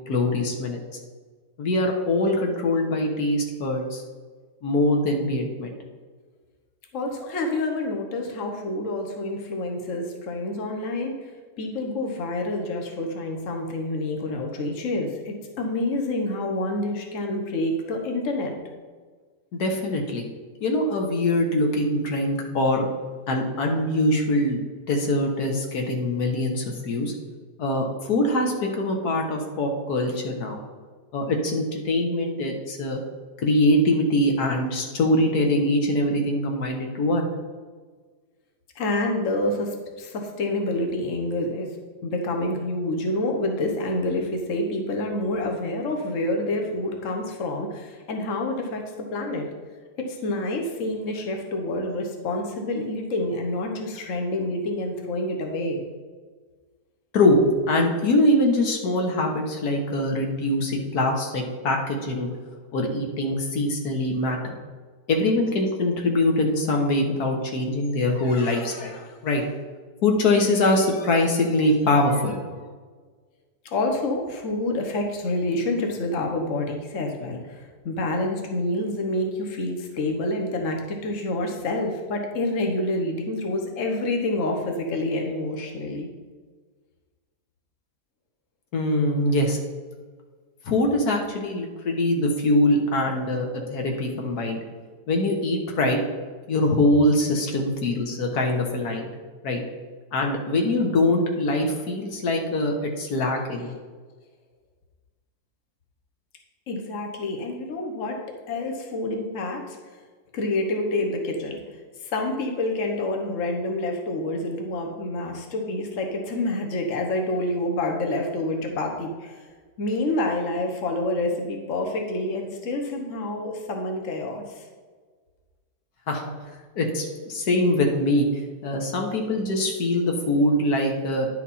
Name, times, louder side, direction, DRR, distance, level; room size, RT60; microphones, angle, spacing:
voice 1, 0.1-0.8 1.6-4.0 4.6-5.7 19.5-20.3 20.6-22.9 23.3-24.6 24.9-27.1 27.6-30.6 31.1-33.0 33.4-37.2 57.1-62.3 62.7-64.5 65.1-69.4 70.0-72.4 88.7-89.6 90.7-94.6 95.1-96.0 96.5-99.1 99.4-99.6 100.1-103.7 126.1-126.3 126.8-131.3, left 1 dB, 80° left, 2 dB, 1.7 m, -23 dB
voice 2, 6.9-11.3 11.6-18.5 38.7-41.7 42.0-49.4 50.0-55.8 73.7-86.1 106.7-108.2 108.5-110.0 110.3-119.5 119.8-124.7, left 2 dB, 55° left, 2 dB, 1.5 m, -28 dB
10.5 x 6.6 x 4.2 m, 1.5 s
omnidirectional pair, 1.6 m